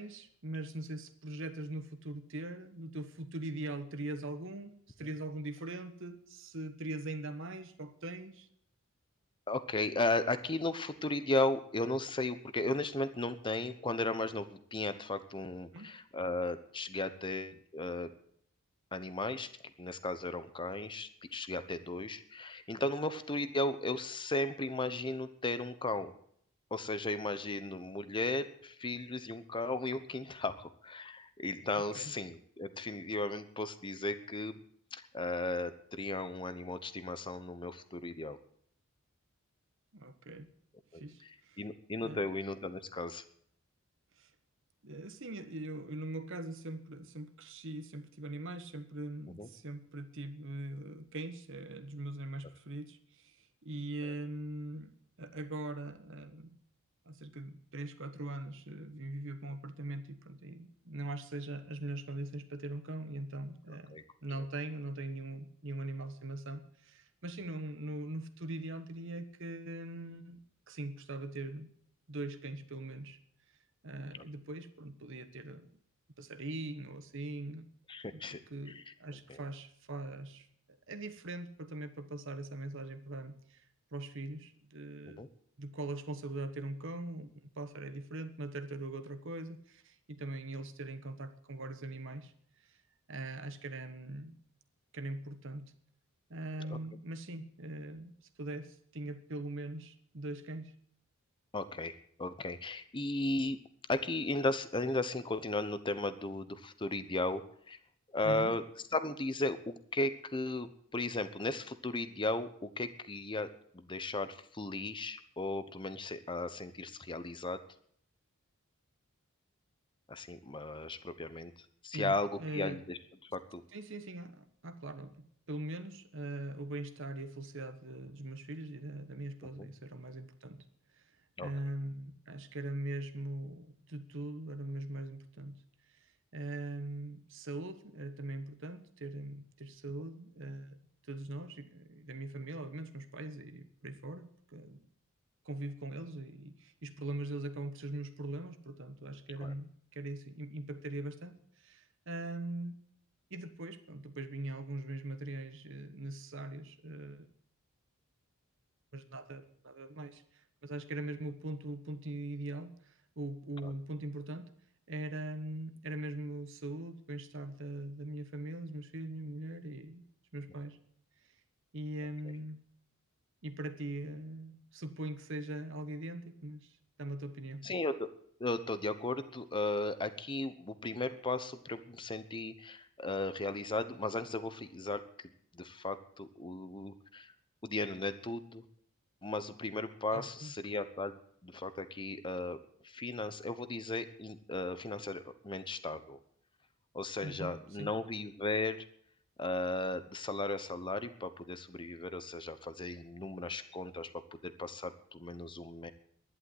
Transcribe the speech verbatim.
mas não sei se projetas no futuro ter, no teu futuro ideal terias algum, se terias algum diferente, se terias ainda mais do que tens? Ok, uh, aqui no futuro ideal eu não sei o porquê, eu neste momento não tenho, quando era mais novo tinha de facto um, uh, cheguei a ter uh, animais, que nesse caso eram cães, cheguei a ter dois, então no meu futuro ideal eu sempre imagino ter um cão, ou seja, eu imagino mulher, filhos e um cão e um quintal. Então, Ok. sim, eu definitivamente posso dizer que ah, teria um animal de estimação no meu futuro ideal. Ok, fixe. E, no- e no teu, e no teu neste caso? Eh, Sim, eu, eu no meu caso eu sempre, sempre cresci, sempre tive animais, sempre, Uhum. sempre tive eh, cães, é dos meus animais preferidos. E hum, a- agora, hum, há cerca de três quatro anos, eh, vim viver para um apartamento e pronto, aí não acho que seja as melhores condições para ter um cão e então Ok, eh, não compreendo. tenho, não tenho nenhum, nenhum animal de estimação. Mas sim, no, no, no futuro ideal diria que, hum, que sim, gostava de ter dois cães pelo menos. Ah, e depois, pronto, podia ter um passarinho ou assim, porque acho que Compreendo. faz, faz. É diferente para, também para passar essa mensagem para, para os filhos de, Uhum. de qual a responsabilidade de ter um cão. Um pássaro é diferente, uma tartaruga é outra coisa, e também eles terem contacto com vários animais. Ah, acho que era, hum, que era importante. Ok, Ahm, mas sim, eh, se pudesse, tinha pelo menos dois cães. ok, ok. E aqui, ainda, ass- ainda assim, continuando no tema do, do futuro ideal, Uhum. ah, sabe-me dizer o que é que, por exemplo, nesse futuro ideal, o que é que ia o deixar feliz ou pelo menos se- a sentir-se realizado? Assim, mas propriamente, se há Sim, algo que ia lhe eh, deixar de facto. sim, sim, sim. Há, há, claro, pelo menos eh, o bem-estar e a felicidade de- dos meus filhos e da, da minha esposa, Uhum. isso era o mais importante. Ok, Ahm, acho que era mesmo de tudo, era mesmo mais importante. Ahm, saúde era também importante, ter, ter saúde, eh, todos nós e, e da minha família, obviamente, os meus pais e por aí fora, porque convivo com eles e, e os problemas deles acabam por ser os meus problemas, portanto, acho que era, claro. que era isso, im- impactaria bastante. Ahm, e depois, pronto, depois vinham alguns bens materiais eh, necessários, eh, mas nada, nada de mais. Mas acho que era mesmo o ponto, o ponto ideal, o, o ponto importante, era, hum, era mesmo saúde, bem-estar da, da minha família, dos meus filhos, minha mulher e dos meus pais. E, Ok. hum, e para ti, eh, suponho que seja algo idêntico, mas dá-me a tua opinião. Sim, eu eu estou de acordo. Ah, aqui o primeiro passo para eu me sentir ah, realizado, mas antes eu vou frisar que de facto o, o dinheiro não é tudo, mas o primeiro Claro que passo sim. seria estar de facto aqui ah, finance, eu vou dizer in- ah, financeiramente estável, ou seja, Uhum, sim, não viver ah, de salário a salário para poder sobreviver, ou seja, fazer inúmeras contas para poder passar pelo menos um mês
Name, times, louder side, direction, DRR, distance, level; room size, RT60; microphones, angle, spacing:
voice 1, 0.0-8.5 15.7-15.9 31.7-32.2 39.9-40.5 40.9-41.6 42.0-42.2 44.2-44.3 44.8-56.6 57.0-70.4 70.7-71.7 72.1-73.2 73.8-75.7 76.2-77.7 78.3-83.6 83.9-85.3 85.6-92.3 92.7-92.8 93.1-94.4 94.9-95.7 96.3-100.7 108.2-108.5 121.9-122.8 123.7-130.7 131.0-131.1 131.4-135.6 136.3-140.8 141.1-144.8 145.4-152.8 153.3-157.3 158.9-160.2 160.6-164.5 164.9-170.0 170.3-170.8 171.7-172.6 173.4-177.7 190.1-190.5 197.2-197.5 197.8-197.9, right 1 dB, 60° right, 11 dB, 1.3 m, -42 dB
voice 2, 9.5-18.1 18.9-19.5 19.8-26.1 26.7-34.6 34.9-38.4 40.9-43.2 49.4-49.5 54.0-54.1 63.9-64.0 77.9-78.4 78.7-78.9 79.3-79.4 85.2-85.3 96.7-96.8 101.5-101.9 102.2-103.6 103.9-107.8 108.1-108.6 108.9-117.6 120.1-121.5 121.8-123.6 129.6-129.7 131.4-131.5 149.4-149.5 163.6-163.7 177.6-178.1 178.4-185.0 185.5-187.3 187.6-188.6 189.2-191.2 191.4-192.6 192.8-196.2 196.9-198.9 199.4-205.9, left 2 dB, 25° left, 12 dB, 1.0 m, -36 dB
11.5 x 11.5 x 8.0 m, 0.64 s
head